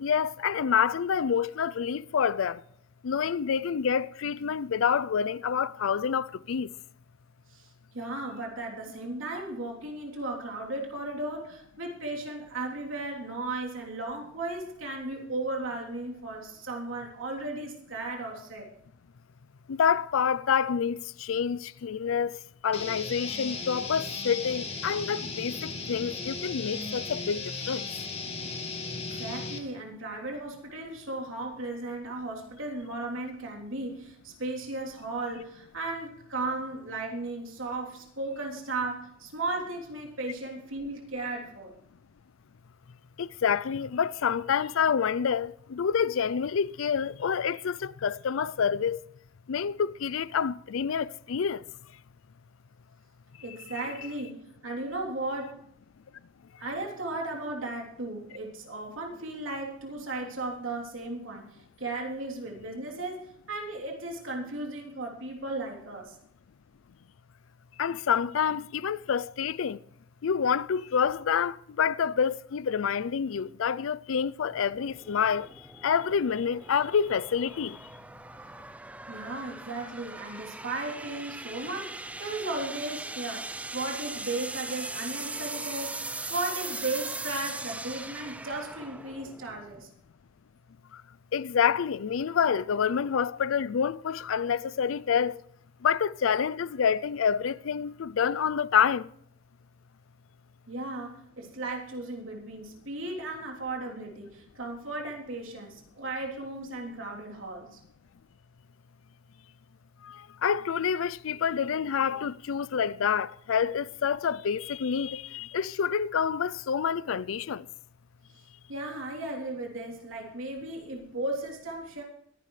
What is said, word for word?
Yes, and imagine the emotional relief for them, knowing they can get treatment without worrying about thousands of rupees. Yeah, but at the same time, walking into a crowded corridor with patients everywhere, noise, and long queues can be overwhelming for someone already scared or sick. That part that needs change, cleanness, organization, proper sitting, and the basic things you can make such a big difference. Exactly, and private hospitals show how pleasant a hospital environment can be. Spacious hall and calm lighting, soft spoken staff, small things make patient feel cared for. Exactly, but sometimes I wonder, do they genuinely care or it's just a customer service meant to create a premium experience? Exactly, and you know what? I have thought about that too. It's often feel like two sides of the same coin, care mixed with businesses, and it is confusing for people like us. And sometimes even frustrating. You want to trust them, but the bills keep reminding you that you're paying for every smile, every minute, every facility. Yeah, exactly. And despite paying so much, there is always fear. What if they suggest unnecessary tests? What if they scratch the treatment just to increase charges? Exactly. Meanwhile, government hospitals don't push unnecessary tests, but the challenge is getting everything to done on the time. Yeah, it's like choosing between speed and affordability, comfort and patience, quiet rooms and crowded halls. I truly wish people didn't have to choose like that. Health is such a basic need. It shouldn't come with so many conditions. Yeah, I agree with this. Like maybe if both systems share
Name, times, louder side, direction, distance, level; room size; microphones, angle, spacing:
voice 1, 0.0-2.6 3.0-6.7 19.7-27.9 43.2-49.0 49.5-51.6 67.8-69.8 70.2-75.5 75.8-77.8 91.3-95.4 95.8-99.1 110.0-117.7, left 7 dB, 85° left, 0.4 m, -27 dB
voice 2, 7.5-18.7 29.2-41.7 53.4-55.6 56.6-66.1 79.1-89.9 100.7-107.8 118.3-118.4 118.7-122.0, right 2 dB, 90° right, 3.3 m, -36 dB
sound 1, 22.7-29.6, left 4 dB, 30° left, 1.9 m, -36 dB
sound 2, 74.5-89.9, right 2 dB, 5° right, 0.5 m, -40 dB
22.5 x 11.0 x 3.2 m
head